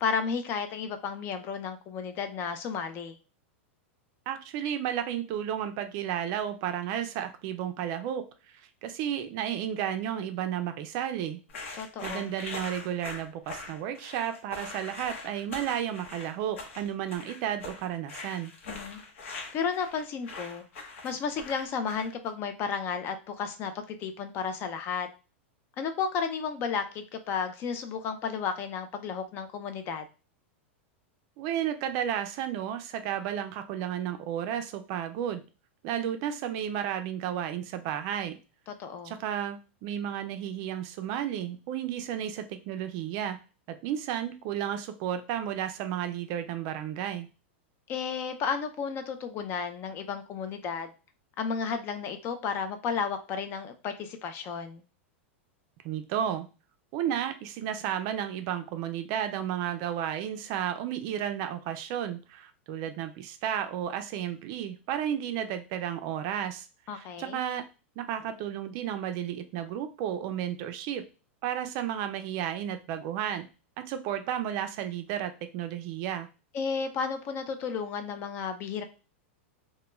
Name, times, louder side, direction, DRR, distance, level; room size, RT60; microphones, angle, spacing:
voice 1, 0.0-3.2 11.8-12.3 18.7-19.0 19.3-20.6 21.0-25.1 25.8-30.1 38.7-39.2 47.9-50.9 51.4-54.8 66.9-67.4 76.5-78.8, left 6 dB, 35° left, 8 dB, 0.4 m, -33 dB
voice 2, 4.3-8.2 8.5-11.4 12.0-18.5 31.4-35.4 35.8-38.4 39.0-43.4 43.7-47.3 55.8-56.5 56.9-66.7 66.9-67.6 68.0-71.0 71.4-73.5 73.9-76.3, right 10 dB, 45° right, 8 dB, 0.4 m, -32 dB
sound 1, 11.5-22.3, left 3 dB, 80° left, 0.8 m, -42 dB
2.2 x 2.1 x 3.0 m, 0.32 s
supercardioid pair, 140°, 7 cm